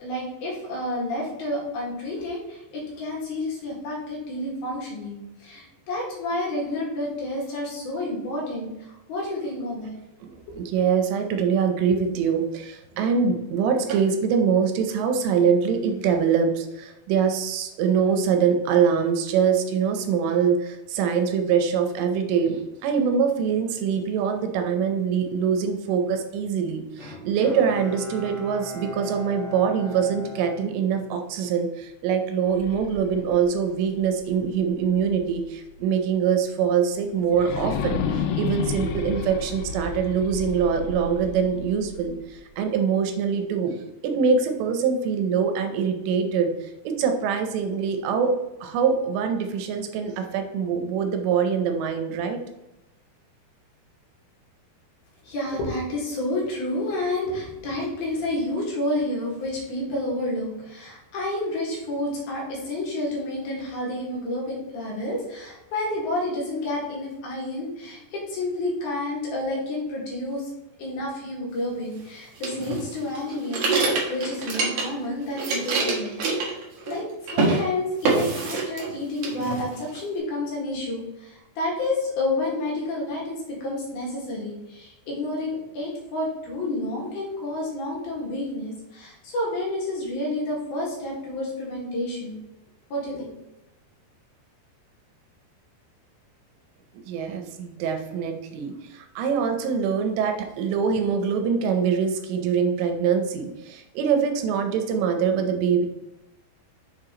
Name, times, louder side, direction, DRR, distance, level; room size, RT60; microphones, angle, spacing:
voice 1, 0.0-10.0 55.2-70.5 70.8-76.5 76.8-92.4 92.9-93.3, left 1 dB, 65° left, -3 dB, 3.4 m, -30 dB
voice 2, 10.2-43.8 44.0-48.3 48.6-52.4 96.9-105.9, right 6 dB, 80° right, 5 dB, 2.9 m, -24 dB
Bowed string instrument, 27.0-31.5 31.9-32.0, equal, 40° left, 1.7 m, -40 dB
sound 1, 32.4-35.4 35.8-35.9 37.3-42.4, left 5 dB, 85° left, 2.9 m, -32 dB
sound 2, 72.4-75.0 75.3-77.0 77.3-77.6 78.0-78.9 79.2-80.0, right 3 dB, 65° right, 1.7 m, -25 dB
7.0 x 4.7 x 3.8 m, 0.92 s
omnidirectional pair, 5.0 m